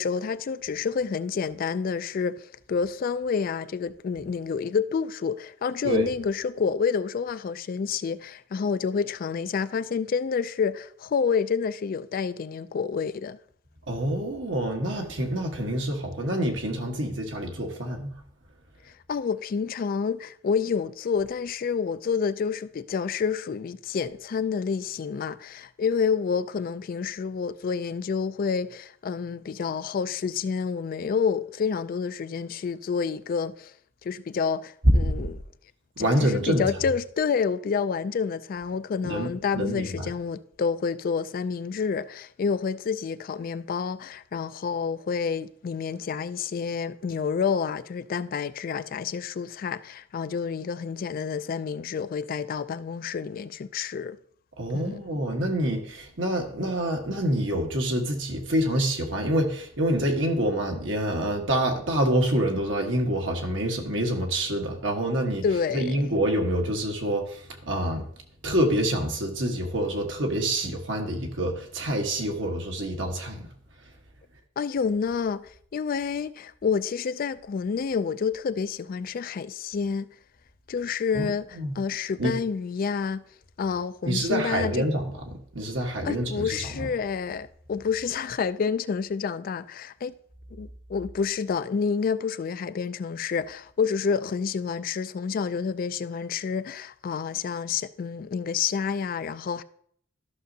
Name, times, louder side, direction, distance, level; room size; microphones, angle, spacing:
voice 1, 0.0-13.4 19.1-33.7 34.0-35.4 36.0-54.2 54.7-55.0 65.4-66.0 74.6-80.1 80.7-83.2 83.6-84.9 86.0-90.1 90.5-99.6, left 6 dB, 45° left, 0.3 m, -28 dB
voice 2, 13.9-18.1 34.8-35.2 36.0-36.8 39.0-40.1 54.6-68.0 68.4-73.4 81.1-81.8 82.2-82.4 84.0-85.2 85.5-86.9, right 1 dB, 70° right, 1.4 m, -26 dB
13.5 x 6.2 x 2.7 m
head